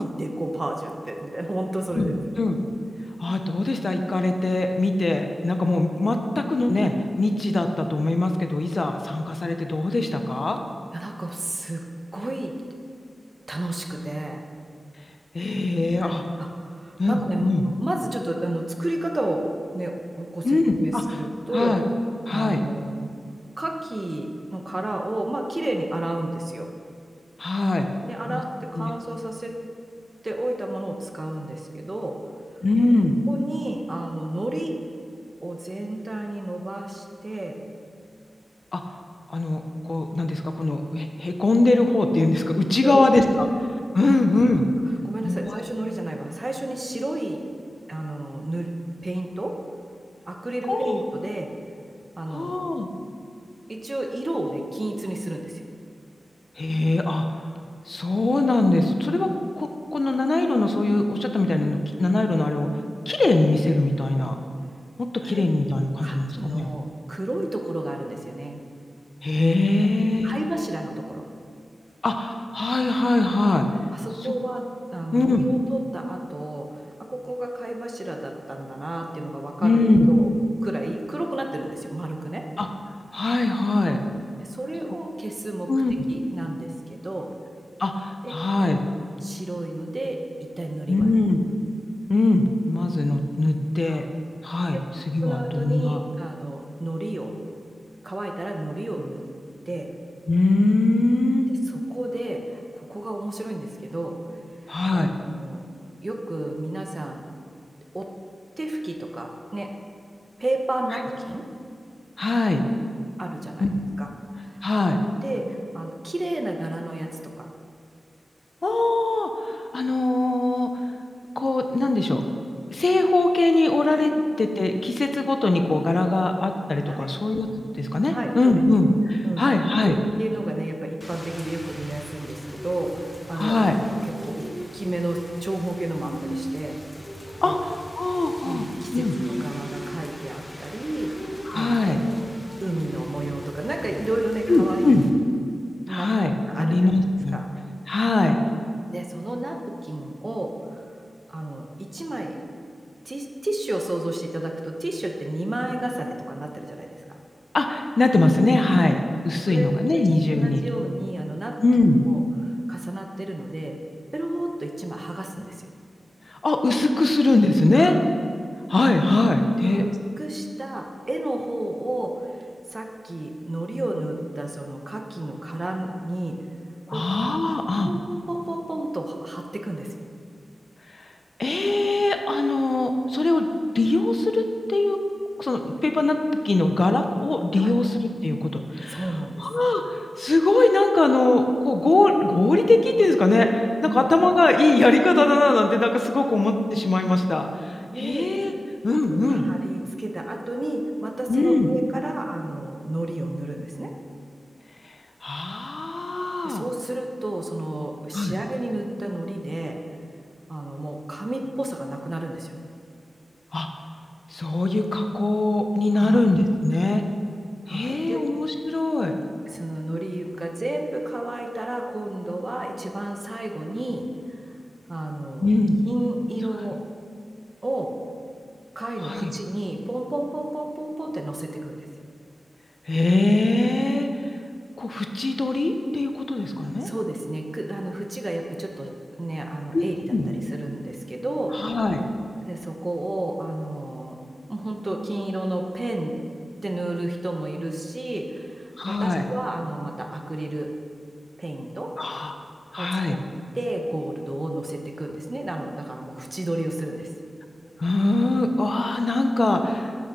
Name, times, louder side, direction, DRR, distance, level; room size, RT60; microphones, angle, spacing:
voice 1, 0.0-2.1 10.9-11.9 12.1-12.6 13.5-14.4 16.0-16.1 16.4-17.5 17.8-19.5 19.7-21.8 22.3-23.1 23.6-26.7 28.0-29.6 30.2-32.2 33.3-34.8 35.4-37.6 42.8-43.1 44.0-44.1 45.0-47.4 47.9-48.8 49.0-49.6 50.3-51.5 52.2-52.7 53.7-55.6 65.2-65.4 66.0-68.6 70.2-71.3 73.9-80.3 80.6-82.5 84.4-85.7 86.1-87.3 88.2-88.4 89.2-91.1 93.9-94.0 94.7-94.8 95.2-97.4 98.0-99.2 99.7-99.9 101.5-104.2 104.6-105.7 106.0-107.2 107.9-108.1 108.6-109.7 110.4-111.5 113.2-113.7 114.0-114.1 114.3-114.6 115.2-117.5 124.1-124.2 126.9-127.1 128.1-128.6 129.2-129.4 129.8-136.8 137.4-137.6 138.4-141.2 141.5-142.3 142.6-145.0 145.9-146.1 146.5-146.9 147.3-147.4 148.9-150.9 151.3-152.4 153.0-157.0 159.5-160.1 160.3-161.6 162.1-163.8 164.1-165.7 167.7-167.9 169.6-176.4 176.9-177.1 177.8-180.0 187.6-187.7 188.9-189.4 193.9-194.1 197.7-198.5 199.1-203.9 206.4-209.8 210.5-212.5 216.0-216.2 217.7-218.3 219.5-224.6 224.9-225.5 225.8-226.8 227.6-227.9 228.7-231.9 236.8-238.9 239.2-241.7 242.4-244.2 244.5-246.2 246.6-250.7 251.4-251.9 252.8-253.2 253.5-257.1, right 1 dB, 35° right, 3 dB, 1.0 m, -31 dB
voice 2, 2.0-2.6 3.2-10.6 15.3-16.2 17.0-17.6 20.4-21.0 21.5-21.8 22.3-22.6 27.4-27.9 28.3-28.4 28.8-28.9 32.6-33.2 38.7-38.8 39.3-43.5 43.9-44.7 45.2-45.5 50.7-51.0 52.3-52.9 56.6-57.3 57.9-59.3 59.6-62.7 63.1-64.4 65.0-66.7 69.2-70.4 72.0-73.7 75.1-75.5 79.6-80.1 82.6-82.7 83.1-84.0 85.7-85.9 87.8-88.8 90.9-91.4 92.1-94.1 94.4-94.8 95.1-96.0 100.3-101.5 104.7-105.1 112.2-112.6 113.6-113.7 114.6-115.0 118.6-120.7 121.4-122.2 122.7-124.1 124.4-127.5 127.7-129.9 133.4-133.8 137.4-137.6 138.0-138.7 138.9-139.1 141.5-142.0 144.5-145.0 145.9-147.4 147.9-148.4 157.5-160.6 161.6-162.0 166.3-168.0 168.7-169.8 176.9-177.9 181.4-183.5 183.7-185.0 185.4-186.2 186.4-189.1 189.4-198.5 198.8-199.5 201.3-201.7 205.2-206.6 208.1-208.3 213.5-213.7 214.3-217.0 217.7-219.1 225.4-225.8 229.0-229.3 232.9-234.1 234.8-236.9 239.7-239.8 240.1-240.3 241.6-242.0 248.8-249.3 252.0-252.3 252.7-253.2 257.8-259.9, left 2 dB, 55° left, 6 dB, 0.7 m, -21 dB
Rain, 131.0-145.1, equal, 25° left, 1.1 m, -38 dB
10.0 x 6.4 x 5.9 m, 2.2 s
wide cardioid pair, 115°, 0 cm